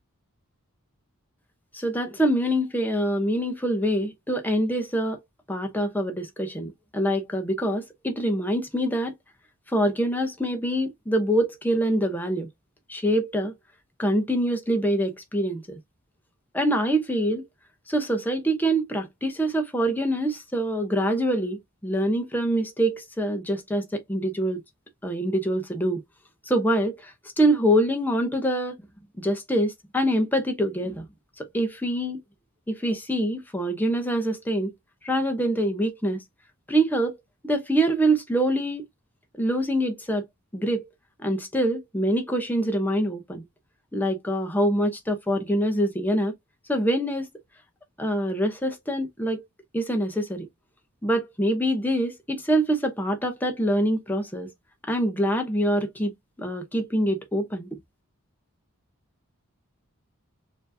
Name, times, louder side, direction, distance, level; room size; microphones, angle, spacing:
voice 1, 1.7-5.2 5.5-9.1 9.7-12.5 12.9-13.5 14.0-15.8 16.5-17.5 17.9-24.6 25.0-26.0 26.5-28.8 29.2-31.1 31.4-32.2 32.7-34.7 35.0-36.2 36.7-37.2 37.4-38.8 39.4-40.2 40.5-40.8 41.2-43.4 43.9-46.3 46.7-47.3 48.0-49.4 49.7-50.5 51.0-54.5 54.9-57.7, right 1 dB, 10° left, 0.7 m, -25 dB
4.4 x 2.7 x 2.6 m
head